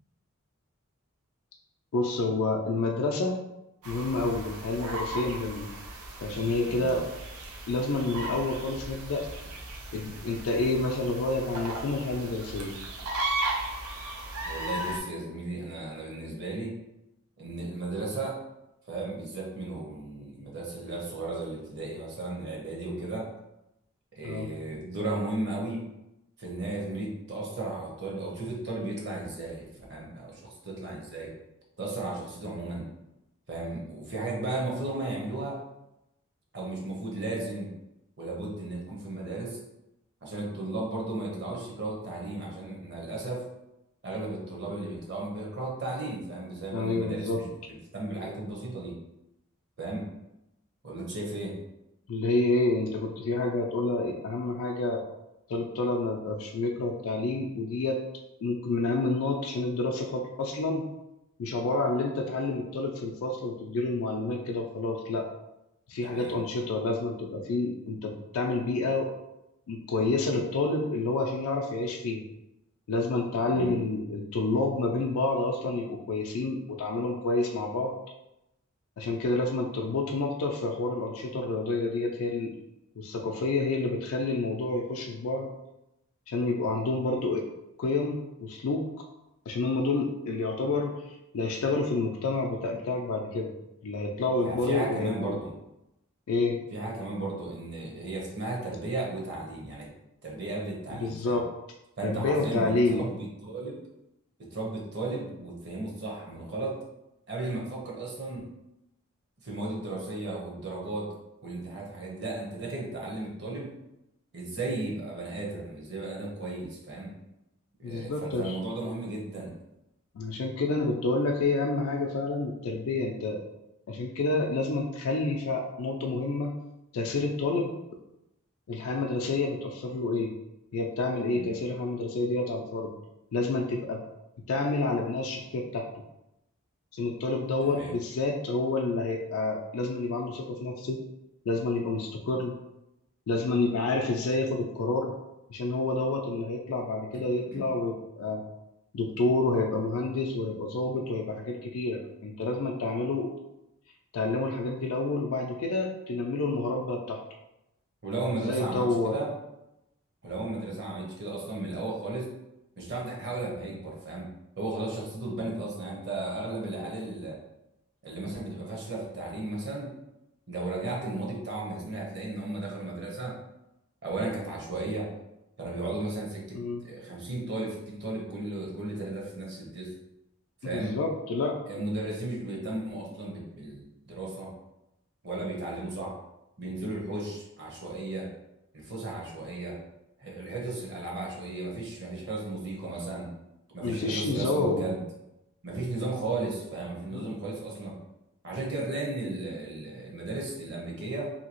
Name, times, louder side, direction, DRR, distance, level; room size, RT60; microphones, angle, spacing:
voice 1, 1.9-3.4 3.8-5.7 6.2-7.0 7.7-9.3 9.9-12.8 24.2-24.5 46.7-47.4 52.1-55.0 55.5-58.0 58.4-60.8 61.4-65.2 65.9-69.1 69.7-72.2 72.9-77.9 79.0-82.5 83.0-85.5 86.3-87.4 87.8-88.8 89.5-90.9 91.3-93.5 93.8-95.4 96.3-96.6 101.0-101.5 102.0-103.0 117.8-118.6 120.1-123.4 123.9-126.5 126.9-127.7 128.7-130.3 130.7-132.9 133.3-134.0 134.5-135.9 136.9-141.0 141.5-142.5 143.3-145.1 145.5-148.4 148.9-153.3 154.1-157.2 158.5-159.1 176.5-176.8 180.7-181.6 193.8-194.9 197.1-197.3, left 3 dB, 75° left, 1 dB, 0.4 m, -29 dB
sound 1, 3.8-15.0, right 1 dB, 90° right, 0.6 m, -36 dB
voice 2, 6.7-7.0 14.4-16.7 17.4-18.4 18.9-23.3 24.1-25.8 26.4-31.3 31.8-32.9 33.5-35.6 36.5-37.7 38.2-39.6 40.2-43.4 44.0-49.0 49.8-50.1 50.8-51.5 65.9-66.3 73.5-73.8 94.4-95.5 96.7-99.9 100.2-101.4 102.0-103.8 104.4-106.8 107.3-108.4 109.4-111.1 111.4-113.7 114.3-117.1 117.8-119.5 131.3-131.6 137.6-137.9 147.5-147.7 158.0-159.3 160.2-162.3 162.8-164.3 164.6-167.4 168.0-169.9 170.5-173.4 174.0-175.1 175.6-179.9 180.6-180.9 181.7-184.5 185.2-186.1 186.6-188.3 188.7-189.8 190.2-193.3 193.7-195.0 195.6-197.9 198.4-201.3, right 2 dB, 50° right, -2 dB, 0.8 m, -35 dB
2.8 x 2.7 x 2.9 m, 0.88 s
head